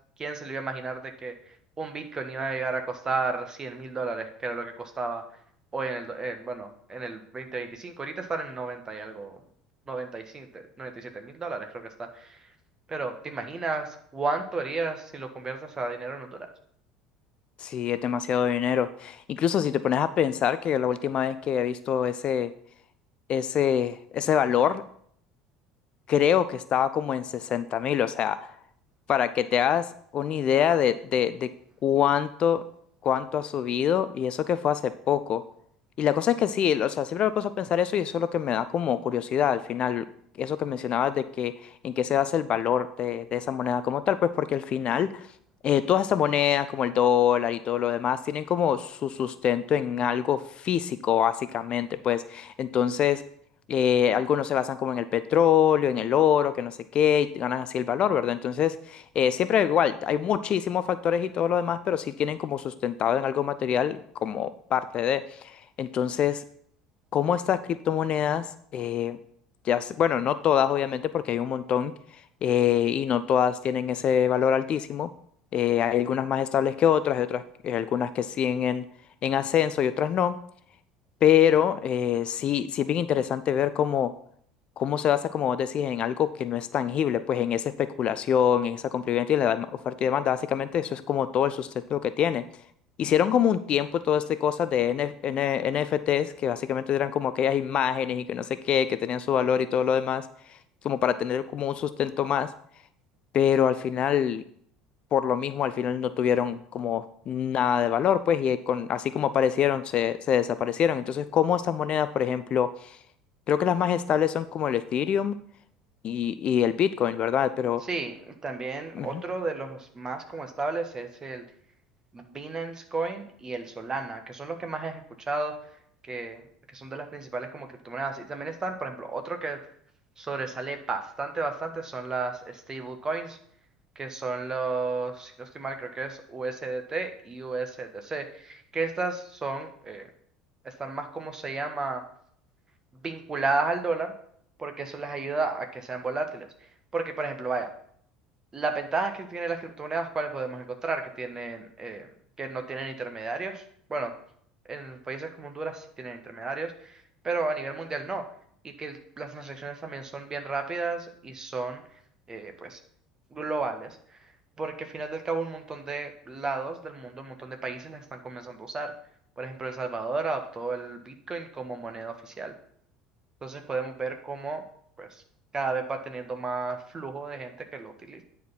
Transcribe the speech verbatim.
¿quién se le iba a imaginar de que un Bitcoin iba a llegar a costar cien mil dólares, que era lo que costaba hoy en el, eh, bueno, en el veinte veinticinco? Ahorita están en noventa y algo, noventa y siete mil dólares creo que está. Pero, ¿te imaginas cuánto harías si lo conviertes a dinero en Honduras? Sí, es demasiado dinero. Incluso si te pones a pensar que la última vez que he visto ese, ese, ese valor, creo que estaba como en sesenta mil. O sea, para que te hagas una idea de, de, de cuánto, cuánto ha subido, y eso que fue hace poco. Y la cosa es que sí, o sea, siempre me puse a pensar eso y eso es lo que me da como curiosidad al final. Eso que mencionabas de que en qué se basa el valor de, de esa moneda como tal, pues porque al final eh, todas estas monedas como el dólar y todo lo demás tienen como su sustento en algo físico básicamente, pues entonces eh, algunos se basan como en el petróleo, en el oro, que no sé qué, y ganan así el valor, ¿verdad? Entonces eh, siempre igual, hay muchísimos factores y todo lo demás, pero sí tienen como sustentado en algo material como parte de. Entonces, ¿cómo estas criptomonedas, eh, ya, se- bueno, no todas obviamente porque hay un montón eh, y no todas tienen ese valor altísimo, eh, hay algunas más estables que otras, hay otras, eh, algunas que siguen en, en ascenso y otras no, pero eh, sí, sí es bien interesante ver cómo, cómo se basa, como vos decís, en algo que no es tangible, pues en esa especulación, en esa compraventa y la dem- oferta y demanda, básicamente eso es como todo el sustento que tiene. Hicieron como un tiempo todo este cosa de N- N- N F Ts, que básicamente eran como aquellas imágenes y que no sé qué, que tenían su valor y todo lo demás, como para tener como un sustento más, pero al final, por lo mismo, al final no tuvieron como nada de valor, pues, y con, así como aparecieron, se, se desaparecieron. Entonces, como estas monedas, por ejemplo, creo que las más estables son como el Ethereum y, y el Bitcoin, ¿verdad? Pero, Sí, también ujú, otro de los más como estables es el Binance Coin y el Solana, que son los que más he escuchado, que, que son de las principales como criptomonedas. Y también están, por ejemplo, otro que sobresale bastante, bastante son las stablecoins, que son los, si no estoy mal, creo que es U S D T y U S D C, que estas son, eh, están más como se llama vinculadas al dólar, porque eso les ayuda a que sean volátiles. Porque, por ejemplo, vaya, las ventajas que tienen las criptomonedas, ¿cuáles podemos encontrar? Que tienen, eh, que no tienen intermediarios. Bueno, en países como Honduras sí tienen intermediarios, pero a nivel mundial no. Y que las transacciones también son bien rápidas y son, eh, pues, globales. Porque al final del cabo un montón de lados del mundo, un montón de países las están comenzando a usar. Por ejemplo, El Salvador adoptó el Bitcoin como moneda oficial. Entonces podemos ver cómo, pues, cada vez va teniendo más flujo de gente que lo utiliza.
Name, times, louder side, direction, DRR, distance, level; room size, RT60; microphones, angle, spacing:
voice 1, 0.2-5.2 5.7-9.4 9.9-12.5 12.9-16.4 117.8-121.4 122.1-125.8 126.0-126.4 126.7-129.6 130.2-133.4 133.9-140.1 140.6-142.0 143.0-144.1 144.6-147.7 148.5-152.1 152.4-153.6 153.9-154.1 154.7-158.2 158.6-161.8 162.3-162.8 163.3-164.3 164.6-168.9 169.4-172.5 173.4-174.6 175.0-175.2 175.5-178.2, right 3 dB, 25° right, 6 dB, 1.3 m, -33 dB
voice 2, 17.6-22.5 23.3-24.8 26.1-28.5 29.1-29.9 30.1-31.5 31.8-32.6 33.0-35.4 36.0-40.0 40.4-45.3 45.6-53.2 53.7-66.4 67.1-69.2 69.6-71.9 72.4-75.1 75.5-78.8 79.2-80.4 81.2-84.1 84.8-92.4 93.0-100.6 100.8-102.5 103.3-104.4 105.1-113.0 113.5-115.4 116.0-117.8 119.0-119.2, left 9 dB, 40° left, 13 dB, 0.4 m, -25 dB
9.3 x 4.6 x 5.7 m, 0.65 s
figure-of-eight pair, 65°, 3 cm